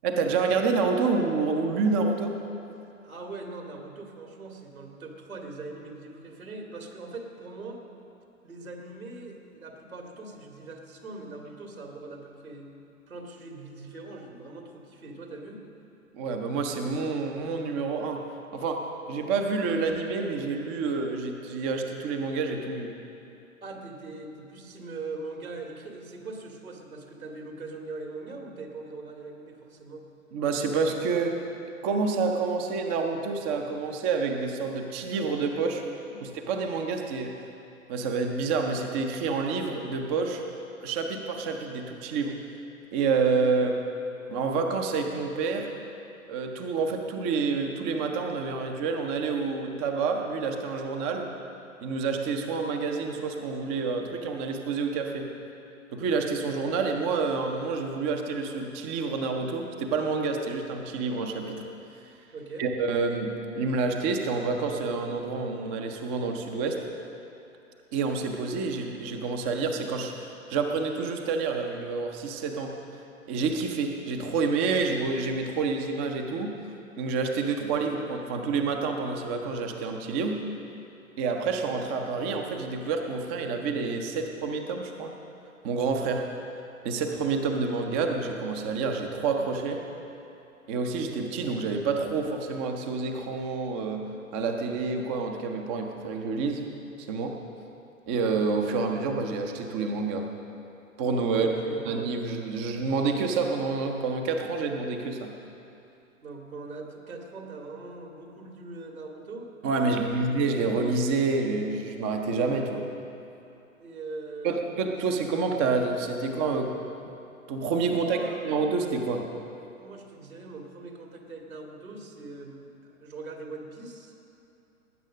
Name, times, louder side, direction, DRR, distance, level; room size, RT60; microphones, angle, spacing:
voice 1, 0.0-2.4 16.1-18.2 18.5-22.9 30.3-31.4 31.8-35.8 36.2-37.3 37.9-40.4 40.8-42.4 42.9-43.8 44.3-45.7 46.3-51.3 51.8-55.3 55.9-61.6 62.6-66.8 67.9-72.8 73.3-76.6 77.0-80.4 81.2-85.1 85.6-86.2 86.8-89.8 90.7-94.0 94.3-96.6 97.0-97.4 98.1-100.3 101.0-101.5 101.9-105.3 109.6-112.8 114.4-116.7 117.0-117.2 117.5-118.2 118.4-119.2, right 4 dB, 10° right, 4 dB, 0.4 m, -28 dB
voice 2, 3.0-7.8 8.4-12.7 13.1-15.6 23.6-30.0 36.1-36.3 62.3-62.7 101.3-101.9 106.2-109.5 109.8-110.4 113.8-114.7 117.9-118.4 119.8-124.1, right 3 dB, 85° right, 1 dB, 2.3 m, -41 dB
19.0 x 8.9 x 6.3 m, 2.8 s
figure-of-eight pair, 120°, 41 cm